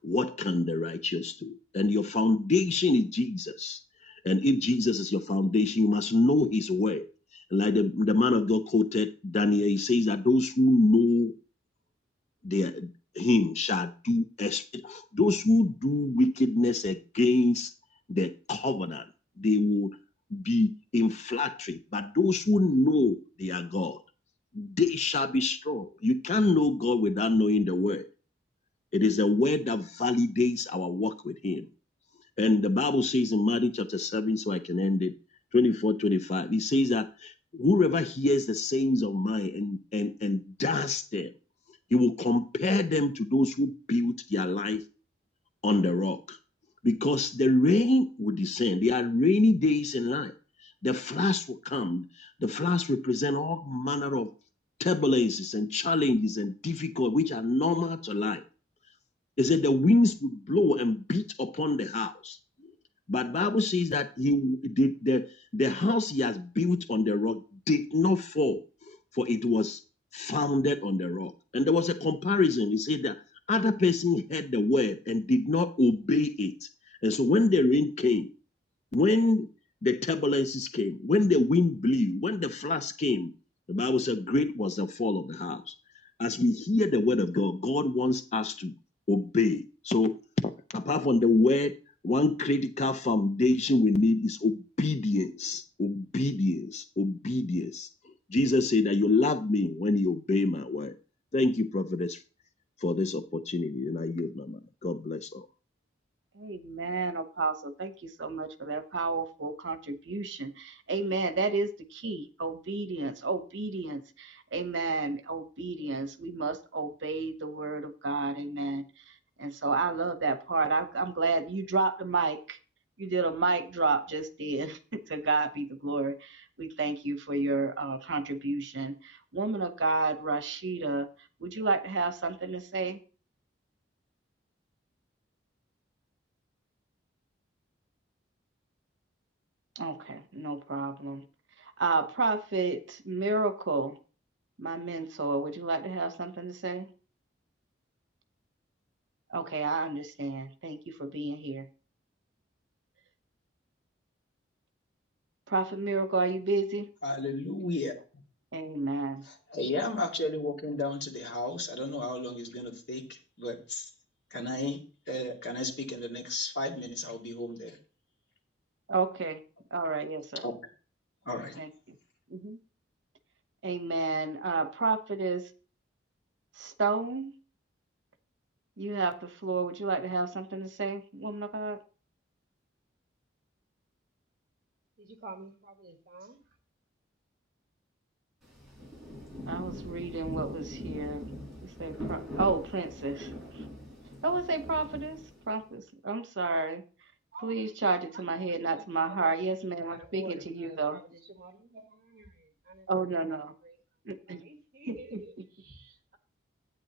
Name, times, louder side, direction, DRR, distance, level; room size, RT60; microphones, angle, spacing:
voice 1, 0.0-7.1 7.3-11.3 12.4-12.9 13.2-17.7 18.1-19.0 19.4-20.0 20.3-24.0 24.5-28.0 28.9-31.7 32.4-35.1 35.5-41.3 41.9-44.8 45.6-46.4 46.8-50.3 50.6-54.3 54.8-58.4 59.4-62.4 63.1-69.8 70.1-73.1 73.5-76.7 77.0-78.3 78.9-79.5 79.8-83.3 83.7-85.7 86.2-88.7 89.1-90.2 90.7-91.7 92.0-97.9 98.3-101.0 101.3-102.2 102.8-105.5, left 2 dB, 35° left, 10 dB, 0.4 m, -26 dB
voice 2, 106.4-107.9 108.2-118.9 119.4-122.6 123.0-126.3 126.6-131.1 131.4-133.0 139.8-141.2 141.8-144.0 144.6-146.9 149.3-151.7 155.5-156.9 158.5-159.2 168.9-169.4 169.7-170.4 171.6-171.7 172.3-172.6 173.6-175.5 176.6-177.3 178.8-181.8 189.5-191.3 191.8-193.3 194.2-195.2 195.5-196.8 197.4-201.0 202.9-203.5 204.0-204.4 204.9-205.2, right 3 dB, 80° right, 10 dB, 0.9 m, -31 dB
voice 3, 157.0-157.9 159.3-163.9 164.3-164.8 165.1-167.8 170.4-170.5 171.3-171.6, left 2 dB, 70° left, 0 dB, 2.3 m, -34 dB
voice 4, 185.0-186.4 197.3-197.7 198.1-199.3 199.8-202.9 203.6-203.8 204.2-206.2, right 2 dB, 50° right, 5 dB, 1.5 m, -49 dB
Rain, 188.4-195.7, left 1 dB, ahead, 4.1 m, -41 dB
10.0 x 8.8 x 2.9 m, 0.35 s
head